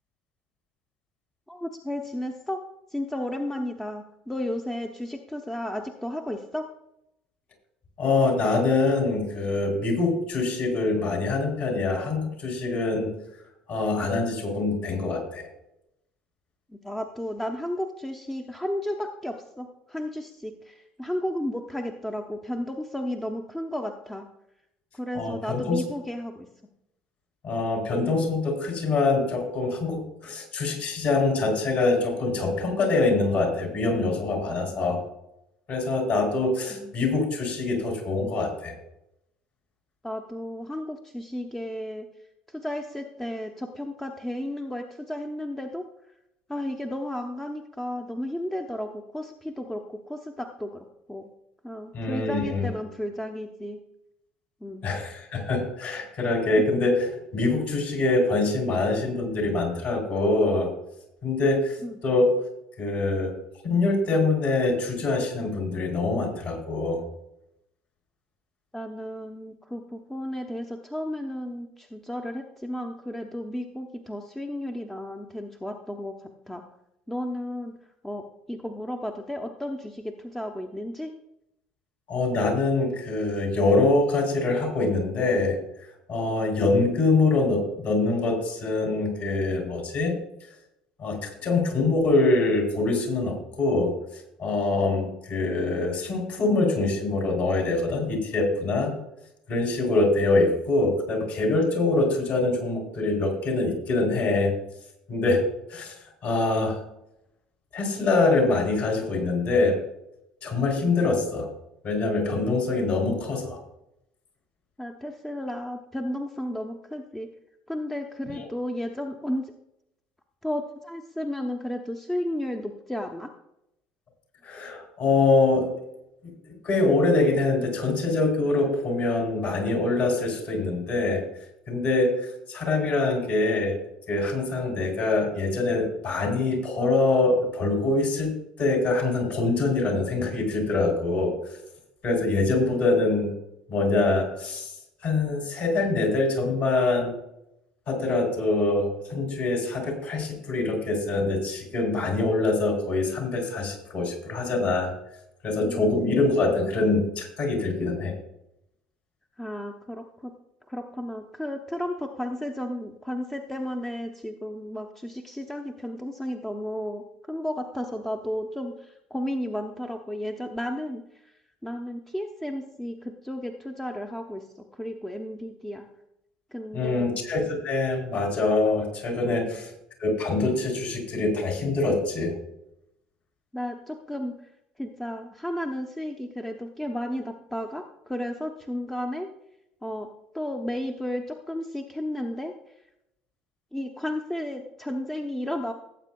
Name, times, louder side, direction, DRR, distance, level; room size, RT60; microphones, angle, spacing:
voice 1, 1.5-2.6 2.9-6.7 16.8-24.3 24.9-26.5 36.7-36.9 40.0-42.1 42.5-45.8 46.5-51.3 51.6-53.8 54.6-54.9 61.8-62.0 68.7-76.1 76.5-76.6 77.1-77.8 78.0-81.1 86.2-86.3 114.8-117.3 117.7-119.5 120.4-123.3 155.6-156.0 159.4-160.3 160.7-171.3 171.6-175.9 176.5-177.1 179.3-179.6 183.5-184.3 184.8-189.3 189.8-190.1 190.3-192.5 193.7-195.7, left 1 dB, 5° left, 3 dB, 0.9 m, -33 dB
voice 2, 8.0-13.1 13.7-15.5 25.1-25.7 27.4-35.0 35.7-38.7 51.9-52.7 54.8-57.0 57.3-60.7 61.2-61.8 62.0-62.3 62.8-63.3 63.6-67.0 82.1-85.6 86.1-90.1 91.0-93.9 94.4-98.9 99.5-104.5 105.1-105.4 105.7-105.9 106.2-106.8 107.7-109.8 110.4-111.5 111.8-113.6 118.4-118.5 124.4-125.7 126.6-131.2 131.7-132.1 132.5-133.7 134.1-138.3 138.6-141.3 142.0-143.3 143.7-144.7 145.0-147.1 147.9-154.9 155.4-158.1 176.7-179.7 180.0-182.3, left 3 dB, 45° left, 1 dB, 3.4 m, -24 dB
17.0 x 8.2 x 2.3 m, 0.82 s
figure-of-eight pair, 60°, 4 cm